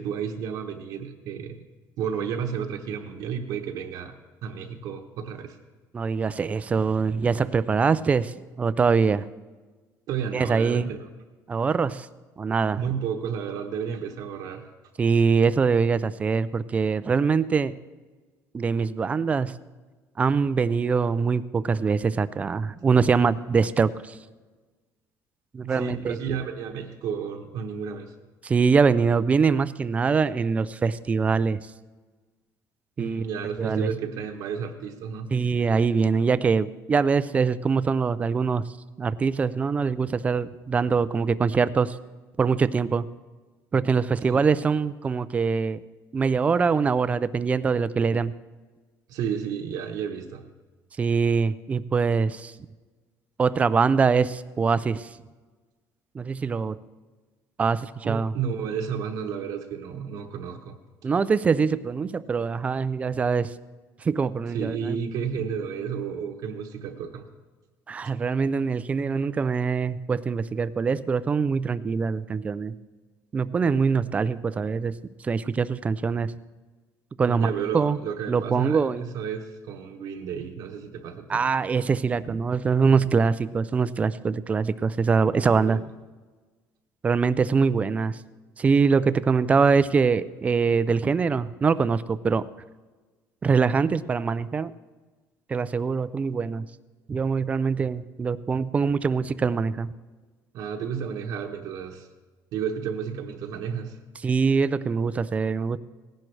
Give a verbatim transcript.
Twice ya va a venir, eh, bueno, ella va a hacer otra gira mundial y puede que venga a México otra vez. No digas eso, ¿ya se preparaste o todavía? Todavía no, ¿tienes ahí no. ahorros o nada? Muy pocos, la verdad, debería empezar a ahorrar. Sí, eso deberías hacer porque realmente de mis bandas han venido muy pocas veces acá. Uno se llama The Strokes. Realmente. Sí, pero sí ya ha venido a México o, o ninguna vez. Sí, ya ha venido. Viene más que nada en los festivales. Sí, ya, los festivales que traen varios artistas, ¿no? Sí, ahí vienen, ya que ya ves es como son los algunos artistas, ¿no? No les gusta estar dando como que conciertos por mucho tiempo, porque en los festivales son como que media hora, una hora, dependiendo de lo que le dan. Sí, sí, ya, ya he visto. Sí, y pues otra banda es Oasis. No sé si lo has escuchado. No, de esa banda la verdad es que no, no conozco. No sé si así se pronuncia, pero ajá, ya sabes cómo pronunciar. Sí, ¿y qué género es o, o qué música tocan? Ah, realmente en el género nunca me he puesto a investigar cuál es, pero son muy tranquilas las canciones. Me ponen muy nostálgicos a veces escuchar sus canciones. Cuando Ya, pero lo, manejo, lo que me lo pasa pongo. eso es con Green Day, no sé si te pasa a ti. Ah, ese sí la conozco, son unos clásicos, unos clásicos de clásicos, esa, esa banda. Realmente son muy buenas. Sí, lo que te comentaba es que eh, del género, no lo conozco, pero relajantes para manejar, te lo aseguro, son muy buenas. Yo muy, realmente lo pon- pongo mucha música al manejar. Ah, ¿te gusta manejar mientras, digo, escuchar música mientras manejas? Sí, es lo que me gusta hacer. Me gusta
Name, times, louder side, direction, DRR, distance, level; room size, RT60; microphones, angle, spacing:
voice 1, 0.0-1.6 2.0-5.6 10.1-11.0 12.8-14.7 25.6-28.1 33.0-35.3 44.3-44.6 49.1-50.5 58.0-60.8 64.5-67.2 77.2-81.4 85.6-85.9 100.5-102.1 102.5-104.0, right 7 dB, 60° right, 3 dB, 1.0 m, -32 dB
voice 2, 5.9-9.2 10.3-10.9 11.5-12.1 12.4-12.8 15.0-17.7 18.5-19.5 20.2-24.2 25.5-26.2 28.4-31.6 33.0-33.2 33.6-33.9 35.3-38.6 39.0-42.0 42.4-43.1 43.7-45.8 46.1-48.3 51.0-52.5 53.4-55.1 56.1-56.8 57.6-58.3 61.0-63.5 64.0-65.0 67.9-72.8 73.3-75.0 75.2-76.3 77.2-78.0 78.3-79.0 81.3-85.8 87.0-88.2 88.6-92.5 93.4-94.7 95.5-96.7 97.1-99.9 104.2-105.8, right 5 dB, 20° right, 16 dB, 0.3 m, -23 dB
18.0 x 10.5 x 3.3 m, 1.3 s
cardioid pair, 160°, 7 cm